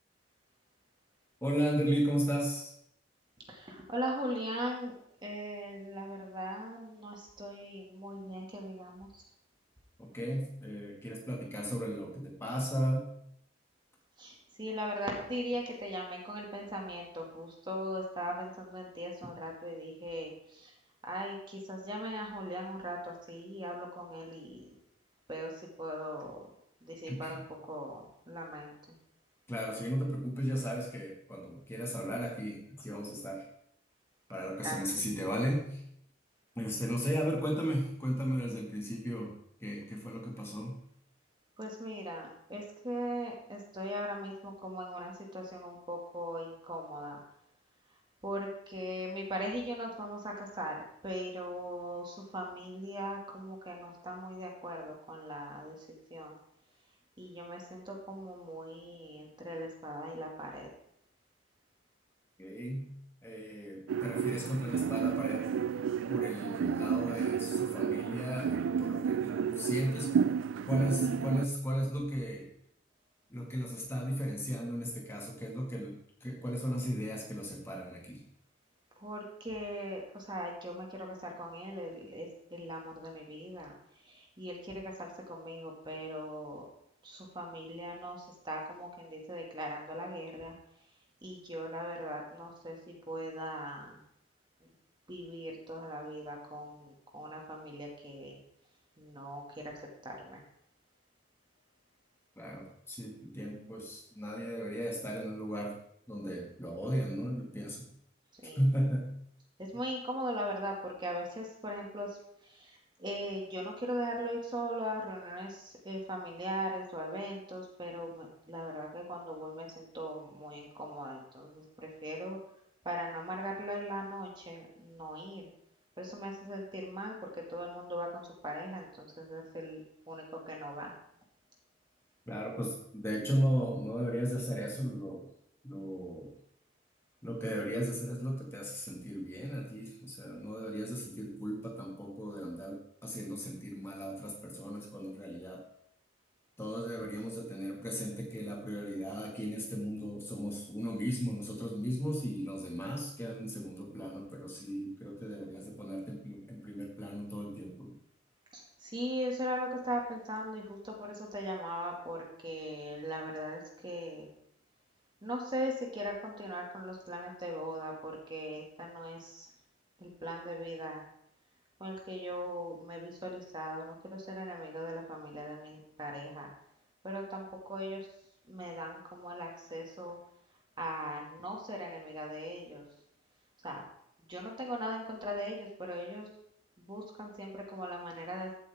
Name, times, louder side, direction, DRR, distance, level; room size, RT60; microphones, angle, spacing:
voice 1, 1.4-2.7 10.0-13.1 27.0-27.4 29.5-33.5 34.3-35.8 36.6-39.3 39.6-40.8 62.4-62.9 63.2-65.5 66.1-70.2 70.6-72.5 73.3-78.2 102.4-105.8 106.1-107.9 108.6-109.1 132.3-135.3 135.6-136.3 137.2-145.6 146.6-158.0, equal, 15° left, -1 dB, 2.0 m, -35 dB
voice 2, 3.5-5.0 5.2-9.2 14.2-20.7 21.0-24.7 25.3-25.5 25.8-26.5 26.8-27.4 27.7-29.0 34.6-34.8 41.6-47.2 48.2-55.8 56.1-56.3 57.2-60.7 79.0-83.7 84.1-86.7 87.0-90.6 91.2-94.0 95.1-98.4 99.0-99.7 100.0-100.4 108.4-108.6 109.7-112.1 112.5-112.7 113.0-122.4 122.8-125.5 126.0-131.0 158.5-164.3 165.2-169.5 170.0-171.0 171.8-176.5 177.0-178.1 178.5-180.2 180.8-182.8 183.6-183.8 184.3-186.3 186.8-188.6, equal, 25° right, 0 dB, 2.1 m, -39 dB
sound 1, 63.9-71.4, right 7 dB, 85° right, 0.3 m, -32 dB
15.0 x 8.3 x 3.6 m, 0.71 s
head